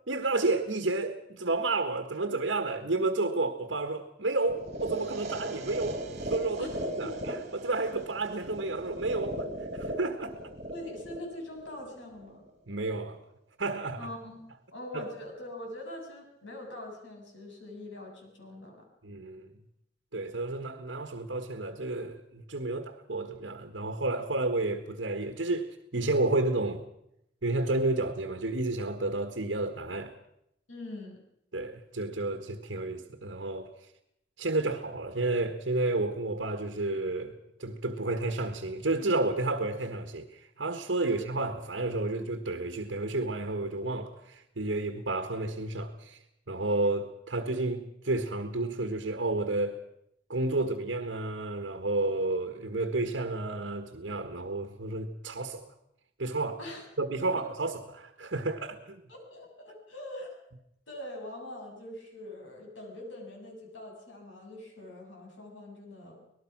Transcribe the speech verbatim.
你得道歉，你以前怎么骂我，怎么怎么样的，你有没有做过？我爸说没有，我怎么可能打你？没有，说说我都记得，我这边还有个疤，你还说没有？他说没有。那你现在最终道歉了吗？没有啊。嗯嗯，我觉得，对，我觉得其实没有道歉其实是意料之中的了。嗯，对，他就说哪哪有什么道歉的，这个就没有打过怎么样？然后后来后来我也不在意，就是以前我会那种有点像钻牛角尖嘛，就一直想要得到自己要的答案。嗯对，就就就挺有意思的。然后现在就好了，现在现在我跟我爸就是就就不会太上心，就是至少我对他不会太上心。他说的有些话很烦的时候，我就就怼回去，怼回去完以后我就忘了，也也也不把它放在心上。然后他最近最常督促的就是哦，我的工作怎么样啊？然后有没有对象啊？怎么样？然后我说吵死了，别说话，别说话，吵死了。对，往往就是等着等着那句道歉，好像就是好像双方真的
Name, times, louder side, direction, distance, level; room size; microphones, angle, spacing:
voice 1, 0.1-6.7 7.0-9.5 9.7-10.4 12.7-13.2 13.6-14.1 14.9-15.1 19.0-19.5 20.1-26.8 27.4-30.2 31.5-33.9 34.4-46.2 46.5-49.8 50.3-55.7 56.2-56.6 57.0-59.0, right 2 dB, 70° right, 1.7 m, -31 dB
sound 1, 4.5-12.5, right 1 dB, 40° right, 4.5 m, -37 dB
voice 2, 6.6-7.2 10.7-12.4 14.0-18.8 30.7-31.2 41.1-41.2 56.6-56.8 57.2-57.5 59.1-60.4 60.9-66.2, left 1 dB, 90° left, 7.8 m, -43 dB
26.0 x 19.0 x 6.2 m
head